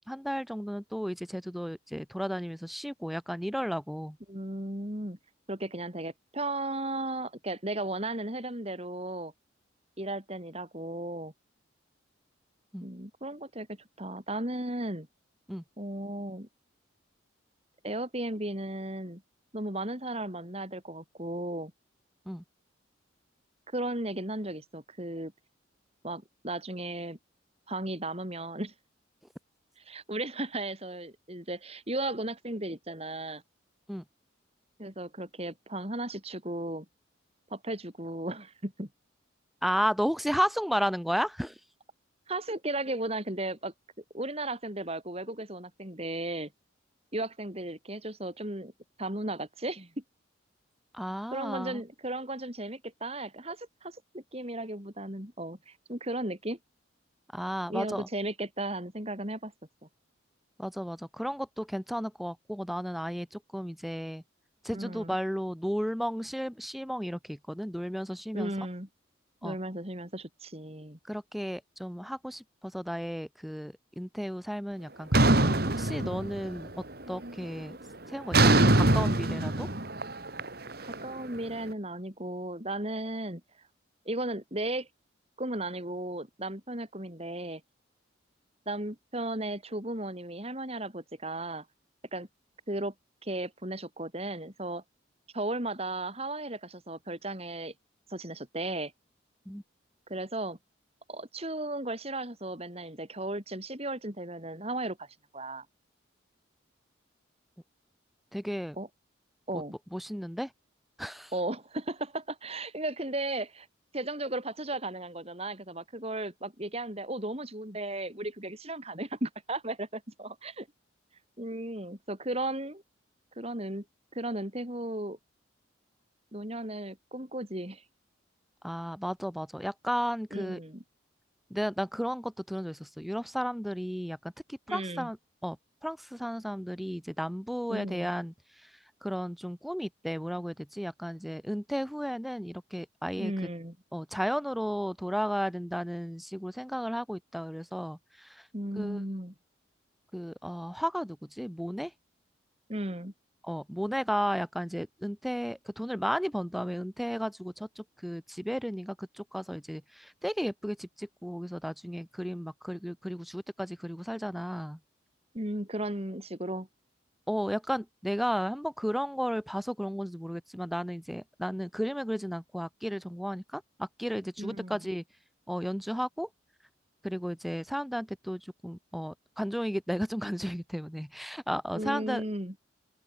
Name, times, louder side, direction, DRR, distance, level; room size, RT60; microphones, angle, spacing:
voice 1, 0.0-4.2 12.7-12.9 15.5-15.6 22.3-22.4 33.9-34.0 39.6-41.5 50.9-51.8 57.3-58.1 60.6-64.2 64.6-68.5 69.4-69.6 71.1-77.8 78.1-79.7 99.5-99.6 108.3-108.8 109.9-110.5 111.0-111.3 128.6-130.6 131.5-135.2 135.4-135.6 135.8-138.3 138.6-138.7 139.0-143.3 143.9-148.5 148.7-149.0 150.1-151.9 153.4-164.8 167.3-175.0 175.5-176.3 177.0-182.2, equal, ahead, 6.3 m, -34 dB
voice 2, 4.3-5.2 5.5-9.3 10.0-11.3 12.8-13.7 14.0-15.1 15.8-16.5 17.8-19.2 19.5-21.7 23.7-25.3 26.0-27.2 27.7-28.7 29.8-33.4 34.8-36.9 37.5-38.9 42.3-43.7 44.1-46.5 47.1-48.7 49.0-49.9 51.3-56.6 57.7-59.5 64.7-65.2 68.3-68.9 69.4-71.0 80.8-83.4 84.1-84.9 85.4-87.6 88.7-91.7 92.1-92.3 92.7-92.9 93.2-94.8 95.3-97.7 98.1-98.9 100.1-100.6 101.1-105.1 105.3-105.7 108.8-108.9 109.5-109.7 111.3-113.7 113.9-120.7 121.4-122.8 123.4-123.8 124.1-125.2 126.3-127.8 130.3-130.8 134.7-135.1 137.7-138.1 143.2-143.8 148.5-149.3 152.7-153.1 165.3-166.7 174.4-174.8 181.8-182.5, right 1 dB, 30° right, 5.6 m, -35 dB
sound 1, 75.1-76.7 77.0-77.4 78.3-81.4, right 2 dB, 50° right, 3.1 m, -24 dB
open air
head